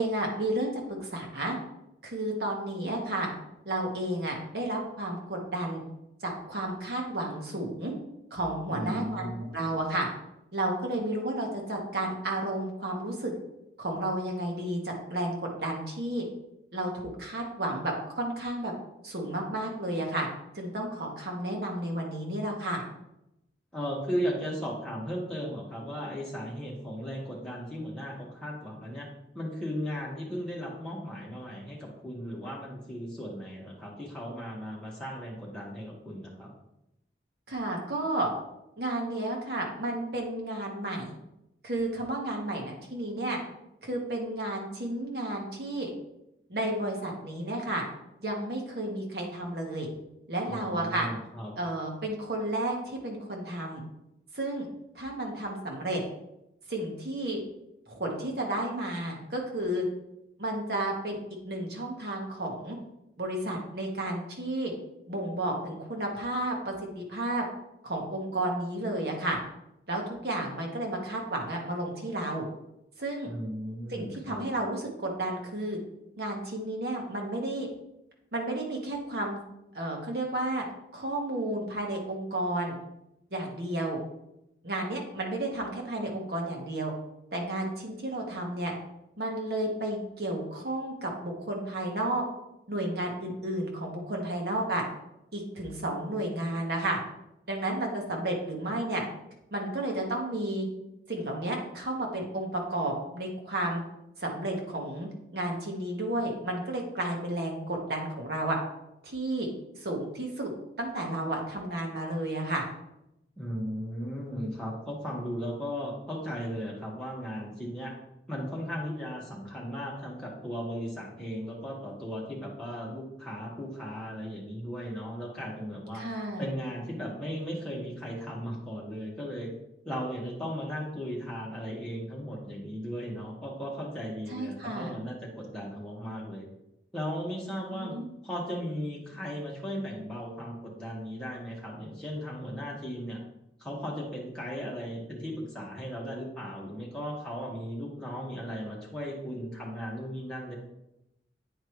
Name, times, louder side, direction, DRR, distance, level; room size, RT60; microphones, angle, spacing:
voice 1, 0.0-1.6 2.0-3.3 3.6-5.8 6.2-7.9 8.3-10.1 10.5-13.3 13.8-16.2 16.7-16.9 17.2-18.7 19.0-20.3 20.5-22.8 37.5-38.3 38.8-41.1 41.6-43.4 43.8-45.9 46.5-47.8 48.2-49.9 50.3-51.1 51.6-53.8 54.3-54.7 54.9-56.0 56.7-57.4 57.9-59.9 60.4-61.2 61.4-62.8 63.2-64.7 65.1-67.4 67.8-69.4 69.9-72.5 73.0-73.3 73.9-75.8 76.2-77.7 78.3-79.4 79.7-80.6 80.9-82.7 83.3-84.0 84.6-86.9 87.3-88.7 89.2-92.2 92.7-94.8 95.3-97.0 97.5-99.0 99.5-100.7 101.1-103.8 104.2-108.6 109.0-109.5 109.8-110.5 110.8-112.6 125.9-126.5 134.3-134.9 137.7-138.1, right 1 dB, 65° right, 0 dB, 1.4 m, -32 dB
voice 2, 8.7-9.5 23.7-29.1 29.3-36.5 50.5-51.5 73.2-74.4 113.4-117.9 118.3-126.0 126.4-129.5 129.8-136.5 136.9-138.0 138.2-143.2 143.6-150.6, equal, 5° left, -5 dB, 1.4 m, -36 dB
9.0 x 4.5 x 3.1 m, 0.85 s
head